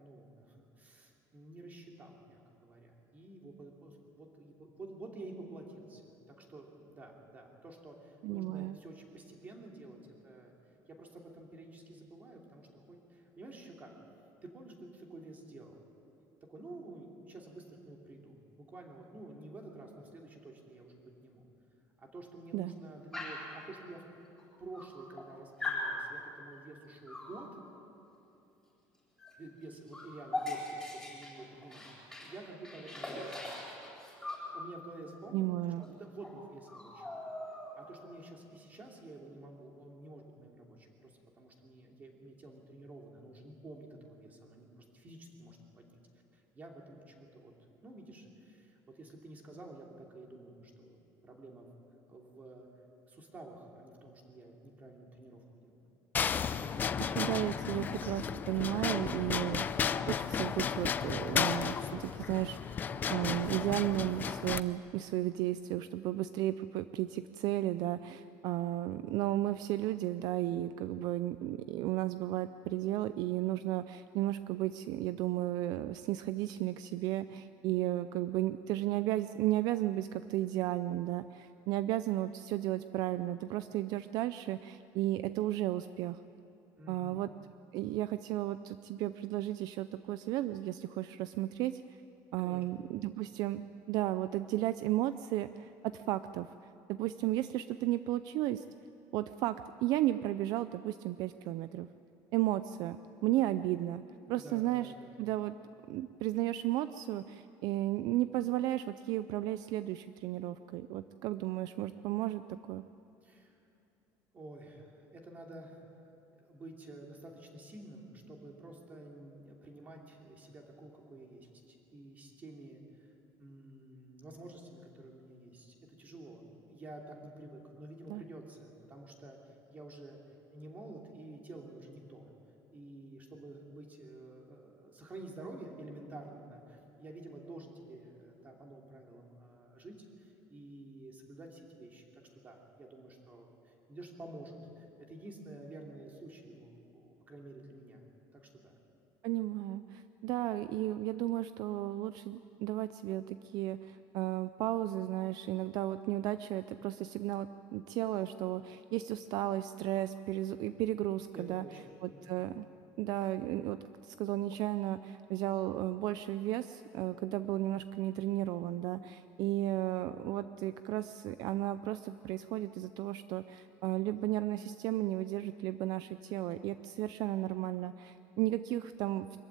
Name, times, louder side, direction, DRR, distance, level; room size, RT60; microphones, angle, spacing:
voice 1, 0.0-10.5 10.9-13.9 14.4-15.8 16.5-21.4 22.0-24.0 24.6-27.5 29.4-33.5 34.4-37.3 37.7-46.0 46.3-47.5 47.8-51.7 52.1-52.7 53.1-55.7 86.8-87.3 92.4-92.6 104.4-105.2 113.2-113.6 114.3-116.0 116.4-123.1 123.4-130.2 130.5-132.3 132.7-142.0 142.3-148.0 148.3-148.8 161.3-161.8 162.1-162.3, right 2 dB, 20° right, 1 dB, 2.8 m, -50 dB
voice 2, 8.2-8.8 22.5-22.7 35.3-35.9 57.0-62.8 63.1-86.2 86.9-87.3 87.7-92.0 92.3-96.5 96.9-98.6 99.1-101.9 102.3-103.0 103.2-104.0 104.3-104.9 105.2-105.6 105.9-112.4 112.7-112.8 128.1-128.2 149.2-161.6 162.0-162.7 163.0-163.8 164.0-179.4, right 15 dB, 55° right, 13 dB, 0.5 m, -34 dB
Dog, 23.1-23.5 24.4-24.5 24.7-25.3 25.6-25.9 27.1-27.4 29.2-29.4 29.6-32.3 32.6-34.5 35.8-35.9 36.2-36.4 36.7-37.9, left 2 dB, 5° left, 7.6 m, -40 dB
sound 1, 56.1-64.6, left 7 dB, 25° left, 0.5 m, -34 dB
24.5 x 14.5 x 9.3 m, 2.8 s
cardioid pair, 170°, 8 cm